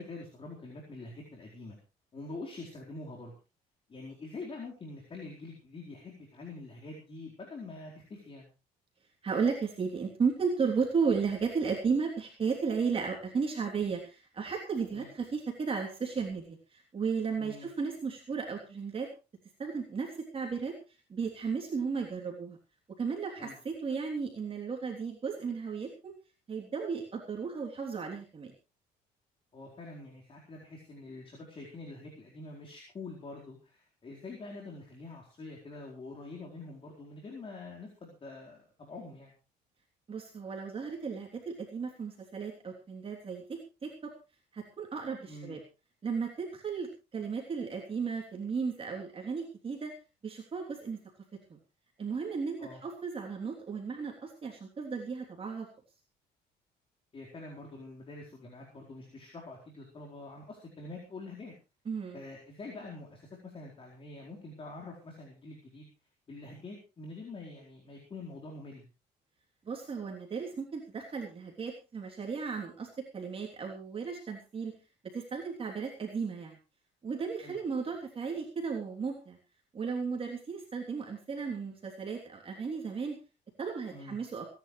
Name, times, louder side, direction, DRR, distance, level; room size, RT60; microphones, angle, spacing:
voice 1, 0.0-1.8 2.1-3.3 3.9-8.5 14.9-15.1 17.4-17.7 23.4-23.5 29.5-39.3 45.3-45.6 52.6-52.8 57.1-61.5 62.1-65.9 66.3-68.8 77.4-77.6 83.9-84.2, left 3 dB, 35° left, -1 dB, 4.4 m, -45 dB
voice 2, 9.2-19.1 19.6-20.7 21.1-22.6 23.0-26.1 26.5-28.5 40.1-44.1 44.5-45.6 46.0-49.9 50.2-51.0 51.5-51.6 52.0-55.7 61.8-62.2 69.7-72.9 73.1-74.7 75.1-76.6 77.0-79.4 79.7-83.2 83.6-84.5, right 5 dB, 35° right, 0 dB, 3.3 m, -34 dB
29.0 x 10.5 x 3.3 m, 0.31 s
cardioid pair, 110°, 17 cm